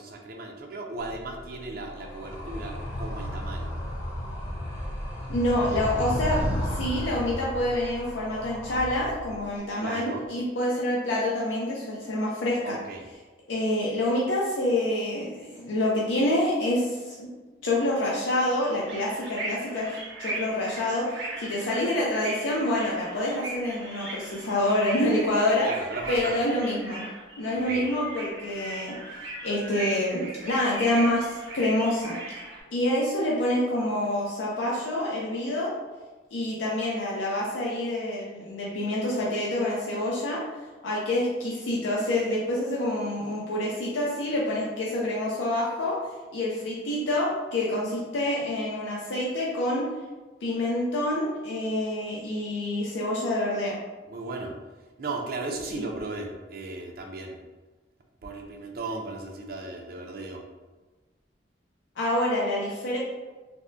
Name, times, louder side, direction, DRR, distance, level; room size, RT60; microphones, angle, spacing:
voice 1, 0.0-3.7 9.8-10.2 12.6-13.0 25.6-26.5 27.6-27.8 54.1-54.5 55.0-57.4 58.2-60.4, right 2 dB, 50° right, 2 dB, 0.4 m, -36 dB
Animal, 1.0-9.6, equal, 20° left, 0.7 m, -33 dB
voice 2, 5.3-6.4 6.7-12.8 13.5-17.3 17.6-25.7 26.1-27.0 27.4-29.0 29.4-32.2 32.7-35.7 36.3-40.4 40.8-46.0 46.3-49.9 50.4-53.8 55.7-55.8 62.0-63.0, left 1 dB, 80° left, -4 dB, 0.4 m, -27 dB
sound 1, 18.6-32.6, right 2 dB, 90° right, 0.9 m, -38 dB
3.3 x 2.0 x 2.5 m, 1.3 s
head